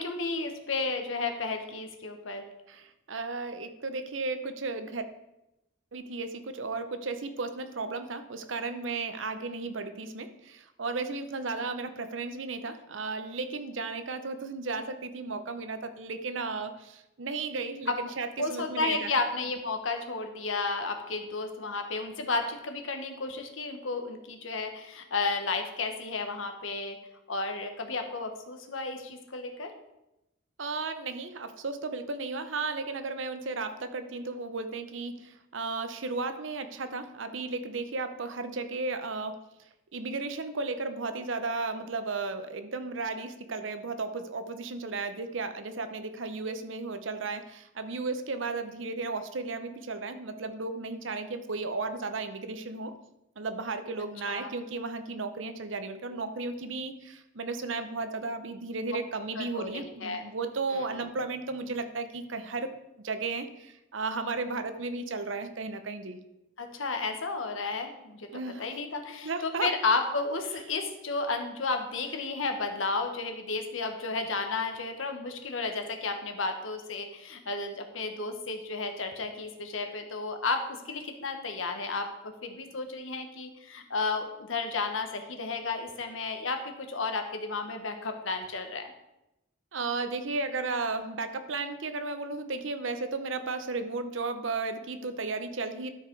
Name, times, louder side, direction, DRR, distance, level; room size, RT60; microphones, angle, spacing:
voice 1, 0.0-2.4 17.9-18.0 18.4-27.0 27.3-29.7 54.2-54.5 58.9-59.0 59.4-60.2 66.6-68.3 68.6-88.9, left 3 dB, 85° left, 6 dB, 1.2 m, -32 dB
voice 2, 2.7-5.0 5.9-19.1 30.6-39.4 39.9-52.9 53.4-62.7 63.0-66.2 68.3-68.6 69.2-69.7 89.7-95.9, right 3 dB, 80° right, 9 dB, 0.8 m, -34 dB
12.5 x 4.9 x 4.6 m, 0.91 s
head